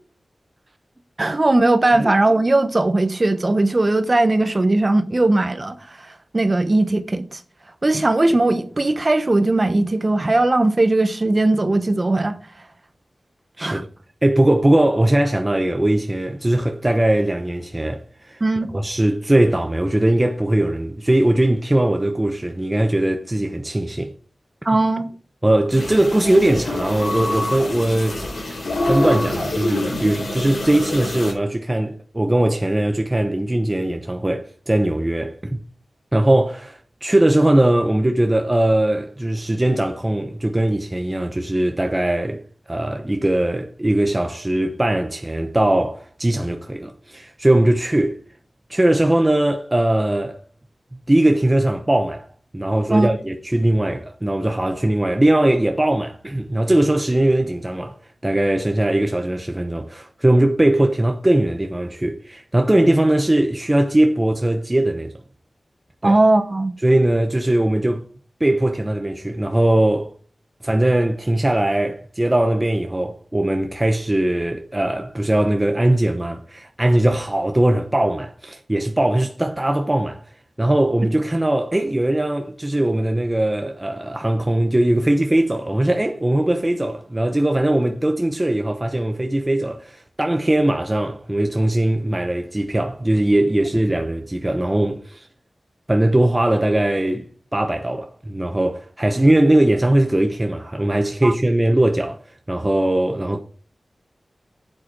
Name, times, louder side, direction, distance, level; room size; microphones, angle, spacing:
voice 1, 1.2-7.4 7.8-12.4 13.6-13.8 18.4-18.7 24.6-25.1 52.9-53.2 66.0-66.7 101.2-101.3, right 2 dB, 35° right, 1.1 m, -18 dB
voice 2, 13.6-13.9 14.2-18.4 18.7-24.1 25.4-28.2 28.8-35.6 36.1-48.2 48.7-50.4 50.9-52.3 52.5-58.0 58.2-65.2 66.0-66.2 66.8-68.1 68.4-70.1 70.6-80.2 80.6-95.3 95.9-97.3 97.5-102.2 102.5-103.4, right 1 dB, 20° right, 0.8 m, -20 dB
sound 1, 25.7-31.3, left 1 dB, 85° left, 4.4 m, -26 dB
8.5 x 7.8 x 4.7 m
wide cardioid pair, 85°, 0 cm